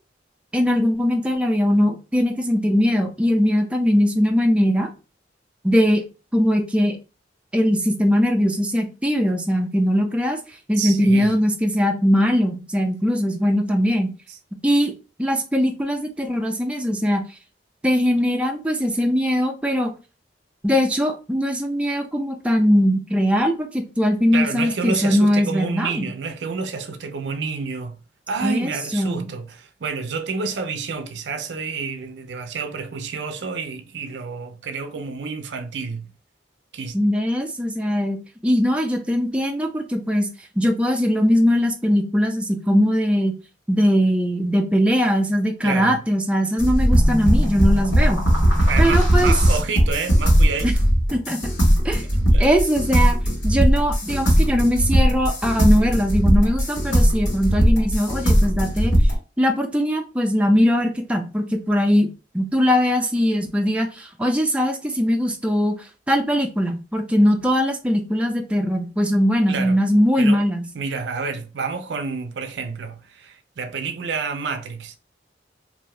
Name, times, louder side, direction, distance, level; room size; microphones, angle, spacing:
voice 1, 0.5-4.9 5.6-6.0 6.3-7.0 7.5-10.4 10.7-14.1 14.6-14.9 15.2-17.2 17.8-19.9 20.6-26.1 28.4-29.3 36.9-38.2 38.4-40.3 40.6-43.3 43.7-48.2 48.8-49.3 50.6-50.7 51.1-51.4 51.8-52.0 52.4-53.2 53.4-58.9 59.4-62.1 62.3-65.8 66.1-70.7, equal, 5° right, 0.4 m, -20 dB
voice 2, 10.8-11.3 14.3-14.4 24.3-28.0 28.3-36.1 36.7-37.0 45.6-46.0 48.7-50.7 52.3-52.5 69.5-69.8 70.2-70.4 70.7-74.9, right 5 dB, 70° right, 0.5 m, -29 dB
sound 1, 46.6-59.2, equal, 85° left, 1.7 m, -18 dB
2.7 x 2.7 x 3.1 m
head